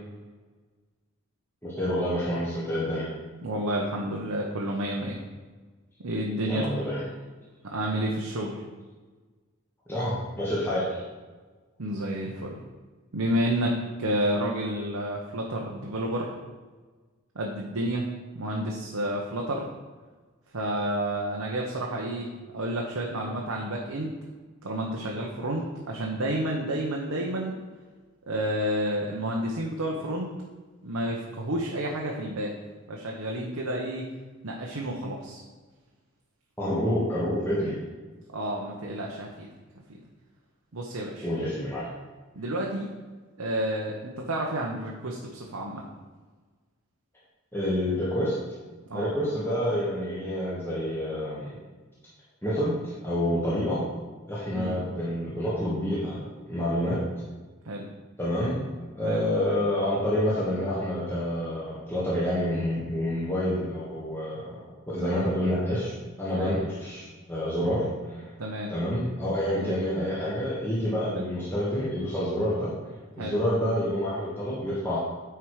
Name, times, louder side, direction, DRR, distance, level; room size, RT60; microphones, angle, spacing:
voice 1, 1.6-3.1 6.4-7.0 9.9-11.0 36.6-37.7 41.2-41.9 47.5-48.3 48.9-51.6 52.4-53.8 54.3-57.0 58.2-58.6 58.9-64.6 64.9-68.3 68.7-72.7 73.2-75.0, equal, 10° left, -8 dB, 1.4 m, -28 dB
voice 2, 3.4-5.2 6.0-6.7 7.7-8.6 11.8-12.6 13.1-16.3 17.3-18.1 18.3-19.7 20.5-24.1 24.6-27.5 28.3-30.3 30.8-32.5 32.9-34.0 34.4-35.4 38.3-39.5 39.9-40.0 40.7-41.3 42.3-42.9 43.4-45.8 48.9-49.1 54.5-54.8 57.6-57.9 59.0-59.2 66.3-66.6 68.4-68.7 69.6-69.8 71.2-71.3 73.2-73.4, right 1 dB, 85° right, -1 dB, 1.0 m, -30 dB
9.2 x 4.7 x 4.8 m, 1.3 s
head